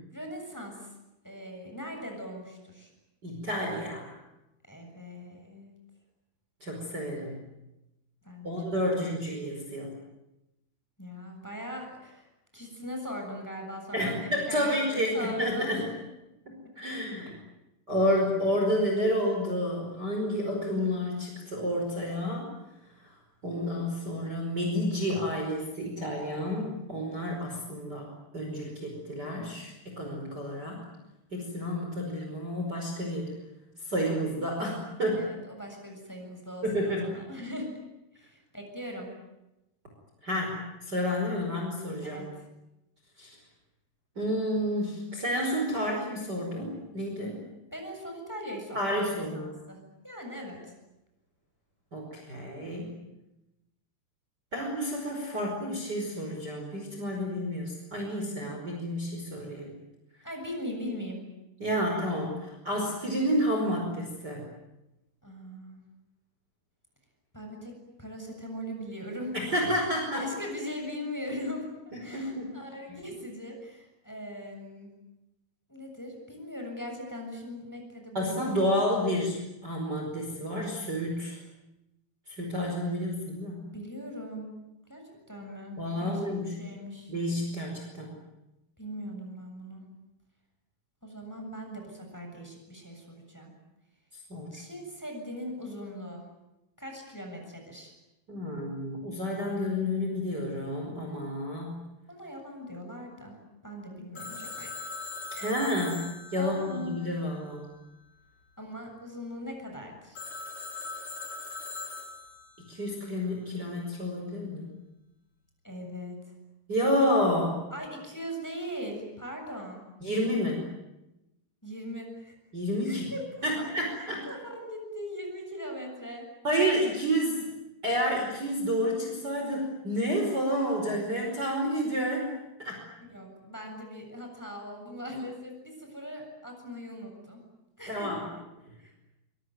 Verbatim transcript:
Rönesans e, nerede doğmuştur? İtalya. Evet. Çok severim. on dördüncü yüzyıl. Ya bayağı kişisine sordum galiba sonra. Tabii ki. Or, orada neler oldu? Hangi akımlar çıktı ortaya? Ondan sonra Medici ailesi İtalyan. Onlar aslında öncülük ettiler ekonomik olarak. Hepsini anlatabilirim ama o başka bir sayımızda. Evet, o başka bir sayımızda olsun o zaman. Bekliyorum. Ha, sıra bende mi? Ben mi soracağım? Evet. Hmm, sen en son tarih mi sordun? Neydi? Ben en son İtalya'yı sordum. Tarih sordum. Yani evet. Okey. Ben bu sefer farklı bir şey soracağım. Büyük ihtimalle bilmiyorsun. Ay neyse ya, bildiğim bir şey söyleyeyim. Ay bilmeyeyim, bilmeyeyim. Ya tamam. Aspirinin ham maddesi. Aa, ben bir tek parasetamolü biliyorum. Başka bir şey bilmiyorum. Ağrı kesici. Ee, nedir? Bilmiyorum. Gerçekten düşünmekle de... Aslında doğal bir ham maddesi var. Söğüt. Söğüt ağacını biliyorsun değil mi? Biliyorum. Gerçekten mi? Vallahi şeymiş. Değişik gerçekten. Bilmiyordum ben bunu. O zaman ben de bu sefer değişik bir şey soracağım. Sor. Çin Seddi'nin uzunluğu kaç kilometredir? Hmm, uzaydan göründüğünü biliyorum ama... Ona yalan diyorlar da ben de bilmiyorum çok. Ha, yalan olabilir valla. Ama uzunluğu ne kadardır? iki yüz kilometre olabilir mi? Evet. Ya. Ay iki yüz değil. Pardon. yirmi mi? yirmi. yirmi kilometre. Tamam gitti yirmi kilometre. Hayır iki yüz. Eğer iki yüz doğru çıksaydı ne falan olacak? Ben tahmin ediyorum. Yok. Ben de bir hata oldu maalesef. Bir sıfırı atmayı unuttum. Tamam.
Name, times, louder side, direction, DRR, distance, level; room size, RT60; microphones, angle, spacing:
voice 1, 0.1-0.9 1.2-2.9 4.7-5.7 8.2-8.5 8.9-9.0 11.0-16.0 17.1-17.3 35.1-37.8 38.1-39.1 42.0-42.3 47.7-50.6 60.2-61.2 65.2-65.8 67.3-67.7 68.0-69.4 70.1-71.7 72.0-74.9 75.7-78.6 83.7-84.5 84.9-85.0 85.3-86.2 86.5-87.1 88.8-89.8 91.0-93.5 94.5-96.2 96.8-97.9 102.1-103.4 103.6-104.7 105.3-105.6 106.4-106.9 108.6-110.2 115.6-116.2 117.7-119.8 121.6-122.3 122.9-123.8 124.3-126.3 133.1-137.4 137.8-138.1 138.8-138.9, equal, 5° left, 3 dB, 7.1 m, -40 dB
voice 2, 3.2-4.1 6.6-7.4 8.4-9.9 13.9-15.8 16.8-17.3 17.9-22.5 23.4-28.1 28.3-30.8 31.3-33.3 33.9-35.3 36.6-37.1 40.2-42.3 43.2-43.4 44.2-47.4 48.7-49.5 51.9-52.9 54.5-59.7 61.6-64.5 69.3-70.2 71.9-72.5 72.9-73.0 78.1-81.4 82.3-83.7 85.8-86.6 87.1-88.1 94.3-94.6 98.3-101.8 105.4-107.6 112.7-114.7 116.7-117.6 120.0-120.7 122.5-123.1 123.4-124.3 126.4-127.5 127.8-132.3 132.6-132.8 137.9-138.2, equal, 25° right, 0 dB, 5.5 m, -30 dB
Telephone, 104.2-107.8 110.2-112.7, left 3 dB, 35° left, 5.3 m, -41 dB
25.0 x 24.0 x 9.4 m, 0.94 s
omnidirectional pair, 4.5 m